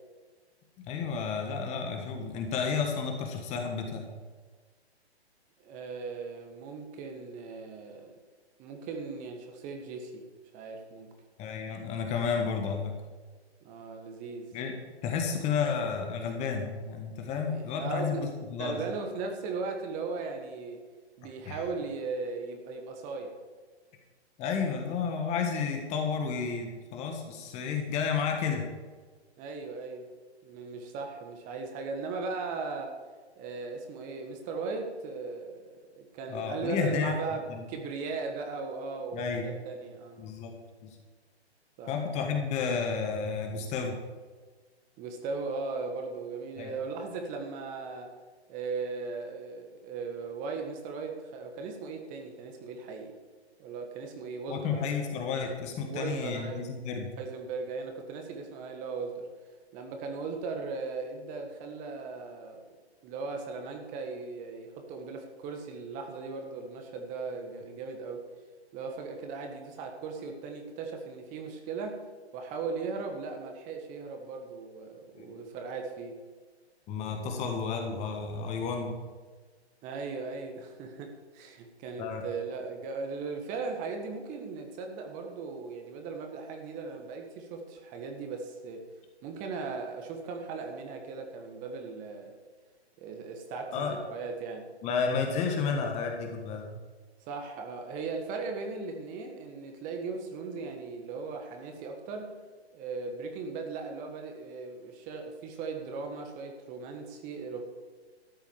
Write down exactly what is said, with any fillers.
ايوه، لا لا، شوف انت ايه اصلا اكتر شخصيه حبيتها؟ آه ممكن آه ممكن يعني شخصية جيسي، مش عارف، ممكن. ايوه انا كمان برضه على فكره. اه لذيذ. إيه؟ تحسه كده غلبان، يعني انت فاهم الوقت عايز اه يتبسط خلاص. غلبان، وفي نفس الوقت اللي هو يعني بيحاول ي- يبقى يبقى صايع. ايوه، اللي هو هو عايز يتطور وخلاص، بس ايه جايه معاه كده. ايوه ايوه. م- مش صح، مش عايز حاجة، انما بقى آه اسمه ايه مستر وايت، آه كان اه، قال ليه نازل معاه اهداف بقى كده. بكبرياء بقى، واه وحاجات ايوه تانية، اه. بالظبط بالظبط. كمان صح. كنت بحب آه، جوستافو. جوستافو اه برضو جميل، أيوة. لحظة لما آه، آه، وايت مستر وايت خ- كان اسمه ايه التاني، كان اسمه ايه الحقيقي، ولا كان اسمه ايه، هو اسمه والتر. الحقيقي مستر وايت، اسمه والتر التاني ايوه. هايزنبرج. هايزنبرج أيوة، انا كنت ناسي الاسم ايه اللي هو والتر. لما كان والتر آه، ادى خلى اللي هو سلامانكا ي- يحط قنبله في الكرسي، اللحظه دي برضو المشهد ده ج- جامد قوي. اللي هو فجاه كده قاعد يدوس على الكرسي، والتاني اكتشف ان في مشكله وحاول يهرب، لا ما لحقش يهرب برضو و- وفرقعت فيه. لما اتصل وقال اي وان. ايوه ايوه. كانت لا جا- فعلا الحاجات دي ممكن تصدق برضو، يعني بدل ما ابدا حاجه جديده، انا بقالي كتير شفتش الحاجات دي، بس ممكن أ- اشوف كام حلقه منها كده كان من باب ال- استعاده اه، الذكريات يعني. ما ما يتزهقش منها الحاجات دي، خد بالك. صح اه. هي الفرق بين الاتنين ان تلاقي جيم اوف ثرونز يعني اللي هو حماسي اكتر، بريكنج باد لا اللي هو بادئ آه، شا- في شويه دراما، شويه رومانسي،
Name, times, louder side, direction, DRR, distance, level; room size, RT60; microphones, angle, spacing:
voice 1, 0.8-4.1 11.4-12.9 14.5-14.7 15.0-18.8 21.4-21.6 24.4-28.6 36.3-37.1 37.5-37.6 39.1-39.4 40.2-40.5 40.8-41.0 41.9-44.0 46.6-46.7 54.5-57.1 75.2-75.3 76.9-78.9 82.0-82.2 93.7-94.0 94.8-96.6, left 5 dB, 20° left, 3 dB, 1.5 m, -31 dB
voice 2, 5.6-8.1 8.6-10.2 10.5-11.1 13.6-14.5 17.5-18.2 18.6-20.8 21.2-23.3 29.4-30.1 30.4-32.9 33.3-40.2 41.8-41.9 45.0-48.1 48.5-53.1 53.6-54.9 55.9-56.7 57.2-59.3 59.7-62.6 63.0-68.2 68.7-72.0 72.3-76.1 77.3-77.4 79.8-88.9 89.2-92.3 93.0-94.7 97.3-102.3 102.7-107.6, right 4 dB, 25° right, 4 dB, 1.7 m, -38 dB
13.0 x 8.0 x 7.1 m, 1.4 s
figure-of-eight pair, 130°, 33 cm